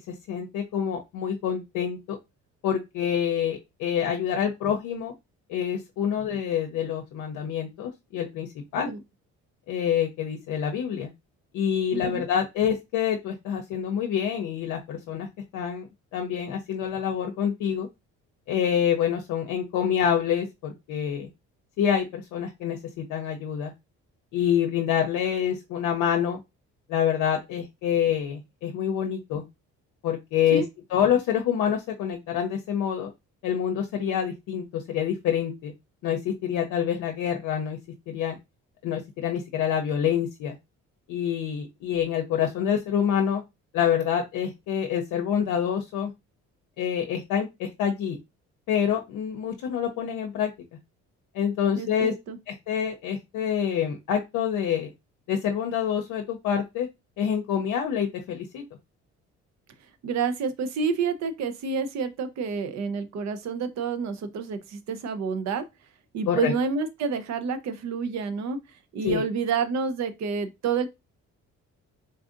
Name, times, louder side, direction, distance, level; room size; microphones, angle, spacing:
voice 1, 0.1-2.2 2.6-5.1 5.5-8.9 9.7-11.1 11.5-15.3 15.5-15.9 16.1-17.9 18.5-21.3 21.8-23.7 24.3-26.4 26.9-29.4 30.0-30.6 30.9-33.1 33.4-35.7 36.0-37.8 38.1-38.4 38.8-40.5 41.1-43.4 43.7-46.1 46.8-48.2 48.7-50.5 51.3-52.1 52.7-54.9 55.3-56.9 57.2-58.6 66.3-66.5 69.0-69.2, left 8 dB, 80° left, 0.6 m, -27 dB
voice 2, 11.9-12.2 30.5-30.7 51.8-52.4 60.0-65.7 66.1-68.6 68.9-70.9, right 5 dB, 65° right, 0.7 m, -29 dB
4.0 x 2.6 x 2.5 m
cardioid pair, 90°, 30 cm